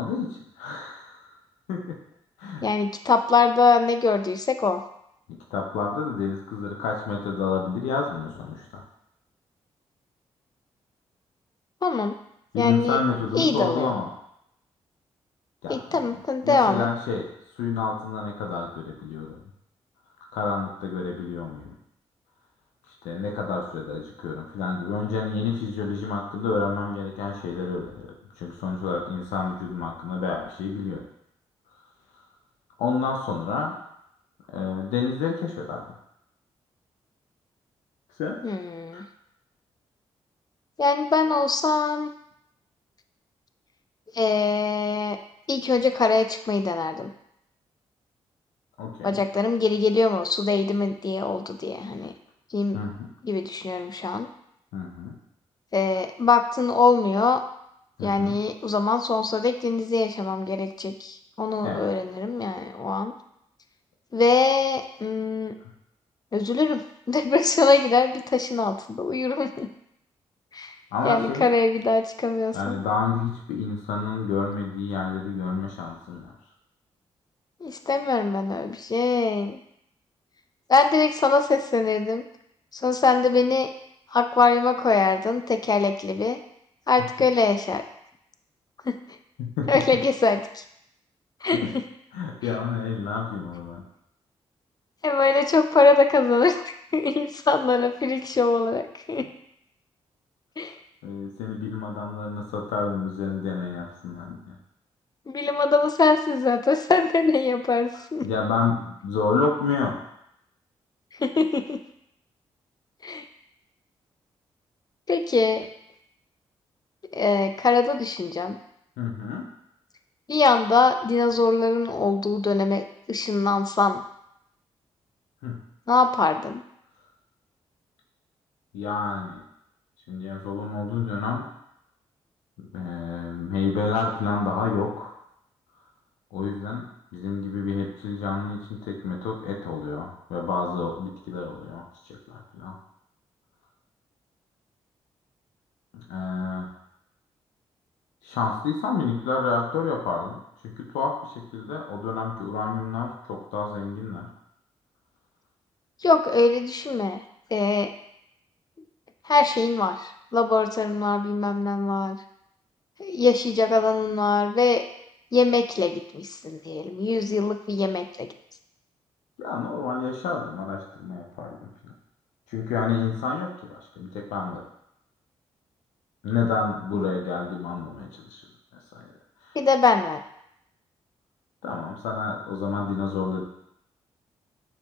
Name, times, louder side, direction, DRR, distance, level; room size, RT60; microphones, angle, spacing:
voice 1, 0.0-1.4 1.7-2.0 2.4-2.7 5.5-8.8 12.5-14.1 15.6-15.8 16.4-17.3 17.6-19.4 20.3-21.7 23.0-28.1 28.4-31.0 32.8-33.7 34.5-35.8 38.2-38.4 38.9-39.0 48.8-49.2 52.7-53.1 54.7-55.1 58.0-58.3 61.6-61.8 70.9-71.5 72.5-76.3 87.0-87.1 89.4-89.8 91.5-91.7 92.1-93.8 99.2-99.3 101.0-104.5 108.2-110.0 119.0-119.5 125.4-125.6 128.7-129.4 130.1-131.5 132.6-135.1 136.3-141.8 142.1-142.8 145.9-146.7 148.2-154.3 169.4-171.7 172.5-174.6 176.2-178.4 178.9-179.0 179.5-179.6 181.6-183.4, left 5 dB, 90° left, 1 dB, 0.5 m, -29 dB
voice 2, 2.6-4.8 11.8-12.2 12.6-13.0 13.3-13.9 15.7-16.9 38.4-39.1 40.8-42.1 44.1-45.2 45.5-47.1 49.0-52.1 52.5-52.8 53.2-54.3 55.7-57.4 58.0-63.1 64.1-65.6 66.3-69.7 70.5-70.8 71.0-72.8 77.6-79.6 80.7-82.2 82.7-83.7 84.1-86.4 86.9-87.8 88.8-89.0 89.7-90.6 91.4-91.6 95.0-99.3 100.6-100.8 105.3-108.3 111.2-111.8 113.0-113.2 115.1-115.7 117.1-118.6 120.3-124.0 125.9-126.6 156.0-157.2 157.5-157.9 159.2-162.2 163.0-164.8 165.3-168.3 176.9-177.0 179.6-180.2, left 4 dB, 35° left, 9 dB, 0.4 m, -22 dB
6.7 x 2.9 x 2.3 m, 0.75 s
supercardioid pair, 45°, 12 cm